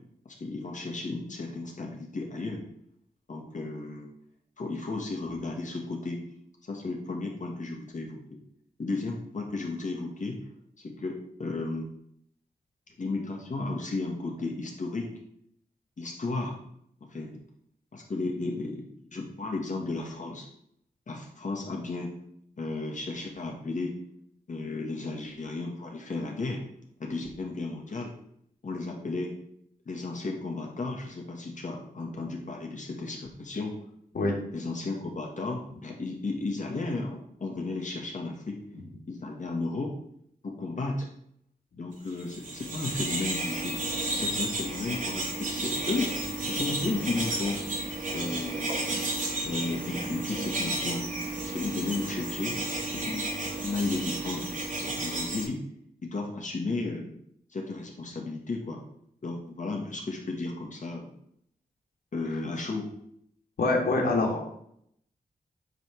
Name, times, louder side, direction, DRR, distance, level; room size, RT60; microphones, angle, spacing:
voice 1, 0.2-2.6 3.3-4.1 4.6-6.2 6.6-8.4 8.8-10.4 10.8-11.9 13.0-15.1 16.0-16.5 17.1-17.4 17.9-20.5 21.1-22.1 22.6-24.0 24.5-26.6 27.0-28.1 28.6-29.3 29.8-33.8 34.5-38.6 39.1-39.9 40.4-41.1 41.8-43.8 44.1-46.1 46.4-47.6 48.1-48.8 49.4-51.0 51.5-52.6 52.9-53.4 53.6-54.4 54.8-55.6 56.0-57.1 57.5-58.8 59.2-61.1 62.1-62.9, left 3 dB, 55° left, 0 dB, 1.6 m, -34 dB
sound 1, 42.2-55.4, right 2 dB, 55° right, 2.0 m, -32 dB
voice 2, 63.6-64.4, left 2 dB, 80° left, -1 dB, 1.8 m, -25 dB
8.9 x 3.5 x 6.2 m, 0.71 s
wide cardioid pair, 110°, 16 cm